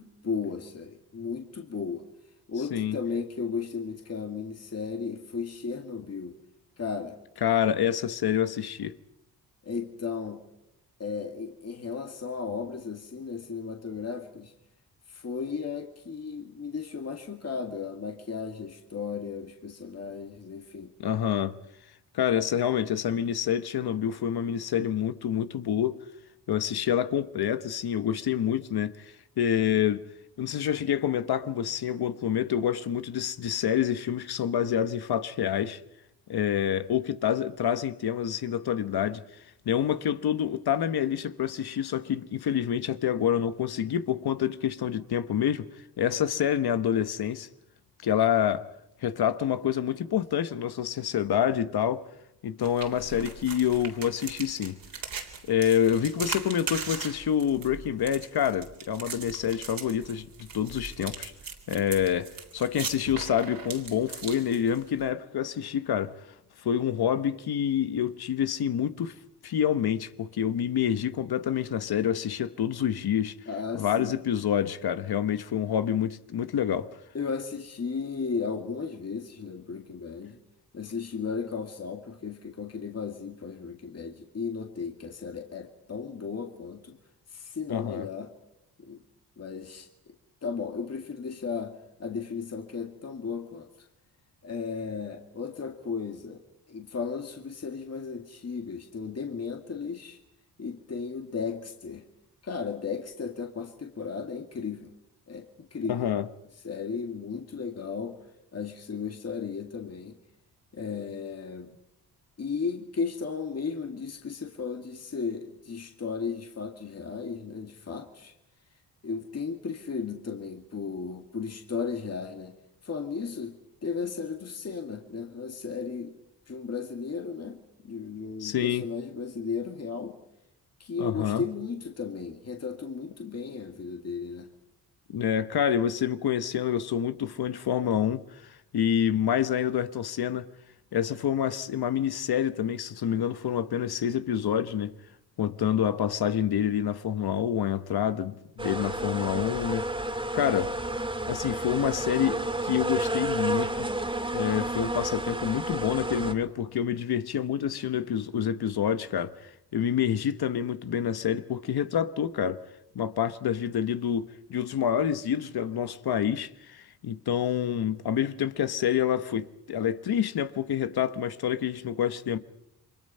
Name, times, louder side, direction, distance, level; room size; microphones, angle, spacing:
voice 1, 0.0-2.0 2.5-6.4 6.8-7.2 9.6-10.4 11.0-14.5 15.1-20.9 73.5-74.2 77.1-80.4 80.7-87.0 87.3-88.3 88.8-89.0 89.4-90.1 90.4-93.9 94.4-96.4 96.7-100.2 100.6-102.0 102.4-104.9 105.3-106.1 106.6-108.2 108.5-110.2 110.7-111.7 112.4-118.3 119.0-122.6 122.8-126.2 126.5-130.2 130.8-134.5, left 5 dB, 40° left, 2.1 m, -35 dB
voice 2, 7.4-8.9 21.0-21.5 22.1-26.0 26.5-30.1 30.4-35.8 36.3-39.2 39.6-45.7 46.0-47.5 48.0-48.7 49.0-52.1 52.4-54.8 55.5-60.3 60.5-61.3 61.7-66.2 66.6-69.1 69.4-73.3 73.7-76.9 87.7-88.1 105.9-106.2 128.4-128.8 131.0-131.4 135.1-138.2 138.7-140.5 140.9-144.9 145.4-149.8 150.3-150.7 151.2-152.4 152.6-153.9 154.3-162.6 162.9-172.4, left 9 dB, 65° left, 1.2 m, -27 dB
sound 1, 52.6-65.0, right 5 dB, 55° right, 3.6 m, -39 dB
sound 2, 148.6-156.3, right 1 dB, 10° right, 2.2 m, -31 dB
29.5 x 24.0 x 5.6 m
cardioid pair, 95°, 40 cm